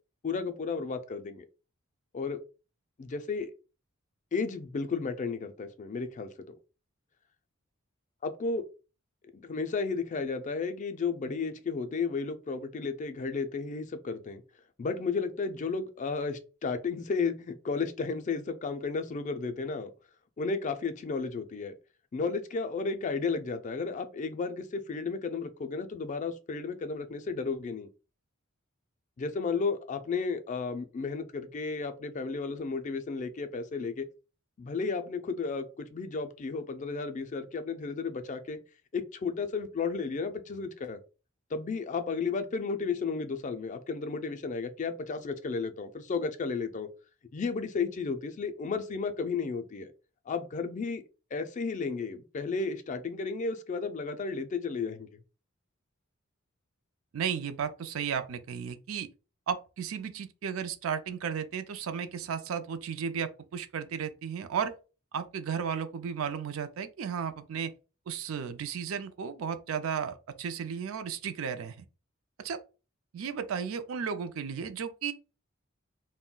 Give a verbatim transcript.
पूरा का पूरा बर्बाद कर देंगे। और जैसे ऐज बिल्कुल मैटर नहीं करता इसमें मेरे ख्याल से तो। आपको हमेशा ही दिखाया जाता है कि जो बड़ी एज के होते हैं वही लोग प्रॉपर्टी लेते हैं, घर लेते हैं, यही सब करते हैं। बट मुझे लगता है जो लोग अ, स्टार्टिंग से कॉलेज टाइम से ये सब काम करना शुरू कर देते हैं ना, उन्हें काफ़ी अच्छी नॉलेज होती है। नॉलेज क्या और एक आइडिया लग जाता है। अगर आप एक बार किसी फील्ड में कदम रखोगे ना, तो दोबारा उस फील्ड में कदम रखने से डरोगे नहीं। जैसे मान लो आपने अ, मेहनत करके अपने फैमिली वालों से मोटिवेशन लेके या पैसे लेके भले ही आपने खुद अ, कुछ भी जॉब की हो पंद्रह हज़ार बीस हज़ार की आपने धीरे-धीरे बचा के एक छोटा-सा भी प्लॉट ले लिया ना पच्चीस गज का, तब भी आप अगली बार फिर मोटिवेशन होंगे दो साल में, आपके अंदर मोटिवेशन आएगा कि यार पचास गज का ले लेता हूँ, फिर सौ गज का ले लेता हूँ। ये बड़ी सही चीज़ होती है, इसलिए उम्र सीमा कभी नहीं होती है। आप घर भी ऐसे ही लेंगे, पहले स्टार्टिंग करेंगे उसके बाद आप लगातार लेते चले जाएँगे। नहीं, ये बात तो सही आपने कही है कि आप किसी भी चीज़ की अगर स्टार्टिंग कर देते हैं, तो समय के साथ-साथ वो चीज़ें भी आपको पुश करती रहती हैं और आपके घर वालों को भी मालूम हो जाता है कि हाँ, आप अपने उस डिसीज़न को बहुत ज़्यादा अच्छे से लिए हैं और स्टिक रह रहे हैं। अच्छा, ये बताइए उन लोगों के लिए जो कि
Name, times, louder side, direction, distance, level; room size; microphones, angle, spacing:
voice 1, 0.2-1.4 2.1-2.4 3.0-3.5 4.3-6.3 8.2-8.6 9.3-14.4 14.8-19.9 20.4-21.7 22.1-27.9 29.2-34.1 34.6-38.6 38.9-41.0 41.5-46.9 47.3-49.9 50.3-51.0 51.3-55.1, left 4 dB, 35° left, 0.4 m, -33 dB
voice 2, 57.1-59.1 59.5-64.8 65.1-67.7 68.1-71.8 72.4-72.6 73.1-75.1, right 7 dB, 75° right, 0.4 m, -34 dB
2.2 x 2.1 x 3.7 m
head